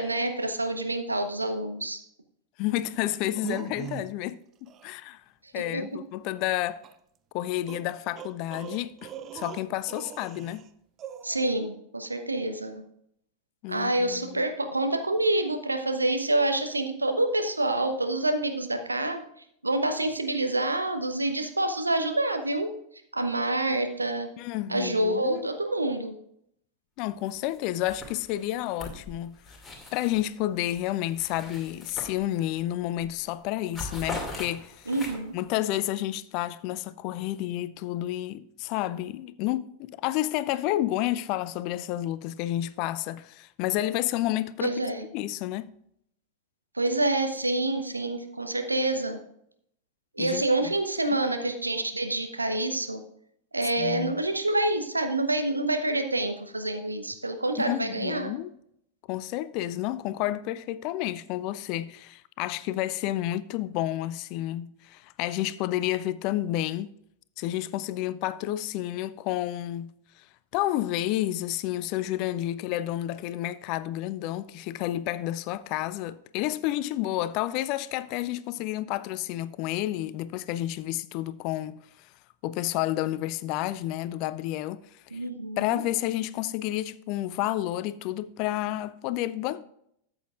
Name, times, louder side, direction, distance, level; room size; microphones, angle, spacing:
voice 1, 0.0-2.0 5.5-6.0 11.2-12.8 13.7-19.2 19.6-22.7 23.1-24.3 24.7-26.1 34.9-35.3 44.6-45.1 46.7-49.2 50.2-53.0 53.5-58.3 85.1-85.8, right 2 dB, 80° right, 0.9 m, -27 dB
voice 2, 2.6-5.2 5.5-6.8 7.3-10.6 13.6-14.4 24.4-25.5 27.0-29.6 29.9-34.9 35.3-44.7 45.1-45.7 50.2-50.7 53.8-54.2 57.7-58.5 59.1-66.9 67.4-69.9 70.2-70.3 70.5-81.8 82.4-84.8 85.6-89.6, left 14 dB, 45° left, 0.4 m, -30 dB
sound 1, 3.1-4.3 4.7-4.9 6.8-6.9 7.7-10.7 11.0-11.5, right 9 dB, 30° right, 0.5 m, -41 dB
sound 2, 27.2-27.6 27.9-30.3 30.7-32.6 33.0-33.2 33.5-35.4, left 2 dB, 5° left, 2.3 m, -41 dB
13.5 x 7.8 x 2.5 m
figure-of-eight pair, 90°, 0 cm